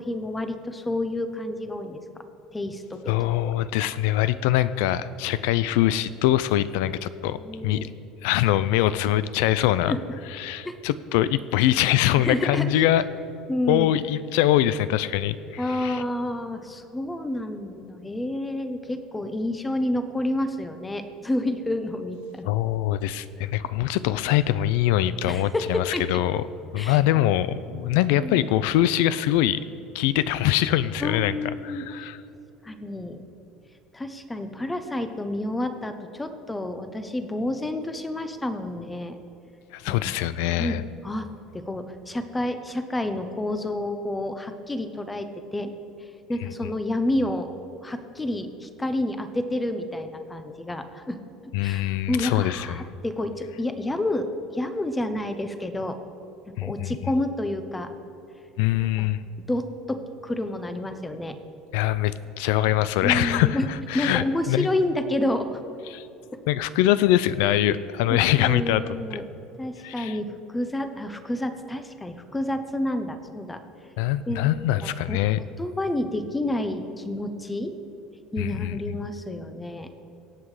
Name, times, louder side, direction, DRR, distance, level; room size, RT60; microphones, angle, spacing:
voice 1, 0.0-2.0 2.5-3.5 7.4-7.9 9.9-10.0 10.6-10.7 12.2-12.7 13.5-14.0 15.6-22.5 25.3-26.0 26.8-27.0 28.1-28.5 31.0-32.1 32.6-33.2 33.9-39.2 39.9-40.1 40.6-41.3 41.5-45.7 46.3-47.5 47.8-51.2 51.6-54.3 54.5-56.0 56.6-57.9 58.7-59.1 59.5-61.4 63.0-63.7 63.9-65.6 68.1-69.2 69.6-73.6 74.3-75.2 75.6-77.7 78.3-79.9, left 1 dB, 10° left, 8 dB, 0.7 m, -29 dB
voice 2, 3.1-7.9 8.2-10.0 10.3-13.1 13.7-16.0 22.4-26.4 26.7-29.6 29.9-31.3 31.6-32.2 39.7-40.8 51.5-52.8 56.6-57.1 58.6-59.2 61.7-64.7 65.9-66.1 66.5-68.8 69.8-70.2 74.0-75.4 78.4-79.0, left 13 dB, 80° left, 15 dB, 0.5 m, -23 dB
24.5 x 8.2 x 4.9 m, 2.8 s
cardioid pair, 180°, 0 cm